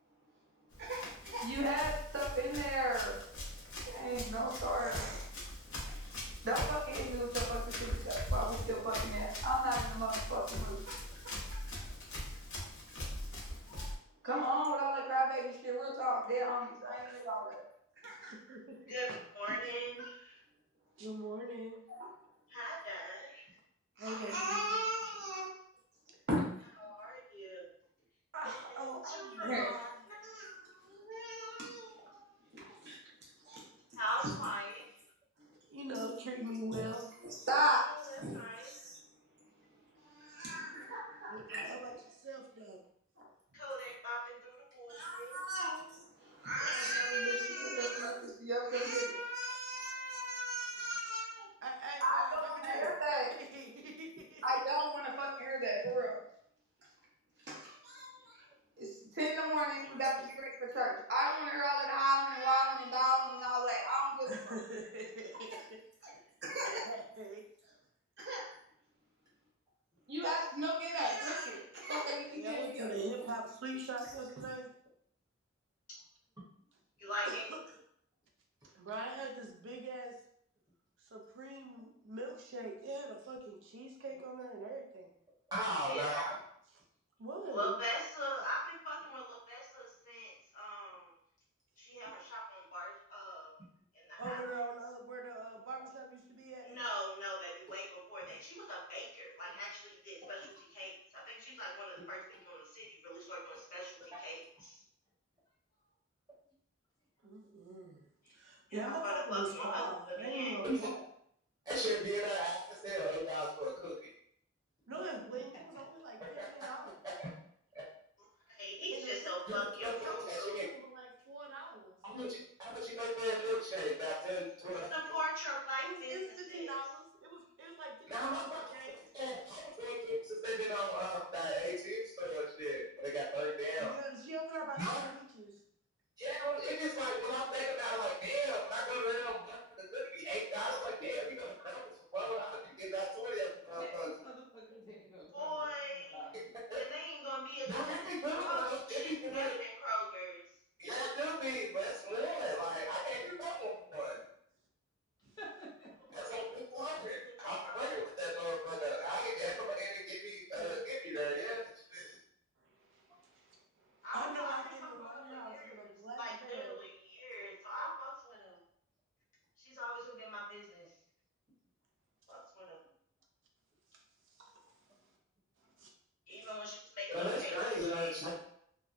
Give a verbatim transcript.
You had stuff in there. Dang, no, sorry. Don't fucking hit me with your fucking shit. That's why we still fucking ass. I'm not in the motherfucking mood. Come on with all that crybaby shit. Real talk. Dead homies. I ain't really all that. Good morning. Good morning. Hi, Dad. Okay. How are you? Oh, okay. How's Mike? You know, treat me well. Stop. Oh, that's nice. How about yourself, though? Kodak bopping through the woods. I, I, I don't want to hear that. I don't want to fucking hear that, for real. It's ten in the morning, we got to get ready for church. I don't want to hear all that hollering and wilding and dowling and all that. I don't give a fuck. You have to no get up. Look it. Okay, you went to the hip hop sleep shop yesterday. You like it? Bro, I had this big ass Supreme milkshake. It had a fucking cheesecake on there and everything. Oh, yeah. What? Lil Vesta, I've been fucking with Lil Vesta since um she had her shop on bar uh in the oh, where the, uh, where the uh, barbershop used to be at? No, no, baby, way before that. She was a baker, like actually did specialty cakes. I think she's like one of the first people in the city who really started doing specialty cakes. Mm-hmm. Yeah, I'm about to fuck my husband again. That shit be in her ass to sell eight dollars for a cookie. No, it was only like fifteen dollars. Hey, he's just so fucking cute. Like four dollars. How much you, how much you make for a milkshake? About ten, twenty. Support your black businesses. fifteen dollars. It was, it was like fifteen dollars. Since they've been on uh, that A T M store shit, they got burned down. Yeah, she over there about the beaches. Yeah, it's just like when I'm thinking about it, like, damn, when I go around, the good be eight dollars. Like, damn, you gonna come for twelve dollars, you get that twenty dollars. Boy, and they ain't gonna be as cheap as in Kroger's. Yeah, it do be, but it's one. Like, I can't do that one for one. That's only two hundred. I'm playing with that motherfucker. I ain't got somebody in to get me, uh, get me there, yeah. I know I can do my like literally years, so I fucks with him. She's always gonna get my business. Fucks with him. Even when she's making well, that's crazy.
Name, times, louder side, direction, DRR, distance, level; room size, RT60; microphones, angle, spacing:
Run, 0.7-13.9, left 1 dB, 85° left, 0.7 m, -42 dB
voice 1, 0.8-3.2 3.9-5.0 5.9-6.0 6.4-10.9 11.2-11.3 13.7-13.9 14.2-17.6 18.0-18.3 24.0-25.5 26.3-26.4 28.5-28.6 29.4-29.7 30.2-30.6 30.8-32.2 32.5-33.0 33.5-33.6 34.2-34.3 35.9-36.1 36.7-36.8 37.5-39.0 40.0-41.6 43.2-43.3 44.9-51.5 52.0-53.3 54.4-56.2 57.5-58.4 58.8-64.3 66.0-66.1 66.4-66.8 68.2-68.5 70.1-72.9 73.2-73.3, right 1 dB, 55° right, -4 dB, 0.8 m, -35 dB
voice 2, 4.7-5.3 17.0-17.2 18.1-18.8 21.0-21.8 24.0-24.6 28.3-29.6 32.7-32.8 35.7-37.1 38.6-38.7 40.5-40.6 41.3-42.8 45.0-45.1 46.5-46.9 51.6-54.6 60.2-60.3 64.2-65.8 66.6-67.4 72.3-74.7 77.2-77.6 78.6-80.2 81.0-85.0 87.2-87.7 94.2-96.8 98.3-98.4 107.2-111.0 114.9-117.0 118.9-121.9 125.8-129.0 133.8-135.6 155.2-155.3 160.6-160.8 162.6-166.8 174.4-174.6 175.8-175.9 176.3-176.5, right 2 dB, 75° right, 2 dB, 0.4 m, -44 dB
voice 3, 18.9-20.4 22.5-23.4 26.8-27.7 28.6-30.2 34.0-34.8 37.7-38.7 43.5-45.3 47.6-48.0 77.0-77.5 85.9-86.3 87.5-91.1 91.8-93.5 93.9-94.5 96.6-100.9 101.2-102.2 102.4-104.8 108.7-109.8 110.2-110.6 118.5-120.6 124.9-126.8 145.3-146.2 146.8-148.0 148.3-148.6 148.9-150.4 156.1-156.3 157.2-158.0 159.0-159.3 164.0-164.6 165.0-165.9 166.2-168.6 169.6-170.9 172.3-172.8 176.3-178.1, equal, 40° left, -7 dB, 1.0 m, -42 dB
voice 4, 85.5-86.4 110.6-110.8 111.7-114.1 116.4-116.5 117.0-117.3 117.7-117.8 119.5-120.7 122.0-124.9 128.1-128.7 129.1-133.9 134.8-135.1 136.2-139.6 139.9-141.8 142.1-144.1 146.7-146.8 147.7-149.5 150.8-154.2 156.1-162.2 177.1-178.4, equal, 20° right, -7 dB, 0.9 m, -38 dB
voice 5, 143.8-145.7 146.1-146.4 155.4-155.9, right 1 dB, 20° left, -5 dB, 0.5 m, -50 dB
2.7 x 2.1 x 2.4 m, 0.66 s
head